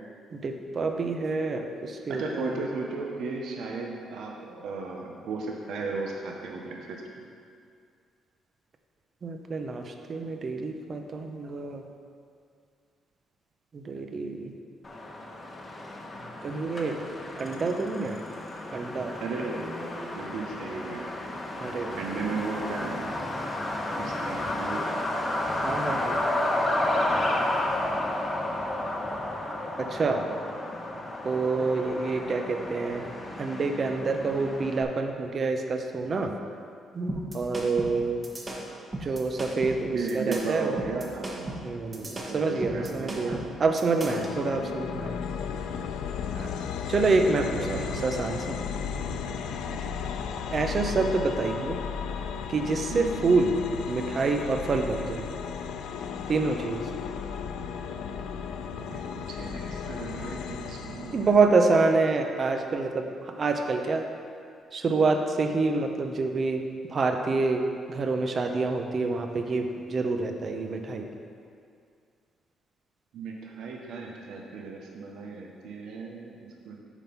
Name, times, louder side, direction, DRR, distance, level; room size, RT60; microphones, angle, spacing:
voice 1, 0.3-2.6 9.2-11.9 13.7-14.5 16.4-17.0 17.4-18.2 18.7-19.1 21.6-22.0 25.6-26.2 29.8-30.2 31.2-33.1 33.4-36.3 36.9-38.2 39.0-40.7 41.6-45.2 46.9-48.6 50.5-51.8 52.5-53.6 53.9-55.3 56.3-56.8 61.1-64.0 64.7-66.6 66.9-67.6 67.9-71.1, right 3 dB, 45° right, 5 dB, 0.6 m, -27 dB
voice 2, 2.1-7.0 19.2-19.8 20.1-21.1 21.9-23.1 23.9-24.9 27.2-27.3 39.9-41.6 42.3-43.6 46.3-46.5 47.6-48.2 49.7-49.9 52.9-53.1 58.7-61.3 73.1-76.8, right 4 dB, 80° right, 0 dB, 0.8 m, -35 dB
Truck, 14.8-34.8, left 1 dB, 30° left, 1.0 m, -32 dB
sound 1, 37.1-44.3, right 1 dB, 30° right, 1.2 m, -36 dB
sound 2, 44.0-61.5, left 6 dB, 85° left, 0.4 m, -34 dB
7.0 x 4.4 x 5.7 m, 2.3 s
cardioid pair, 90°, 0 cm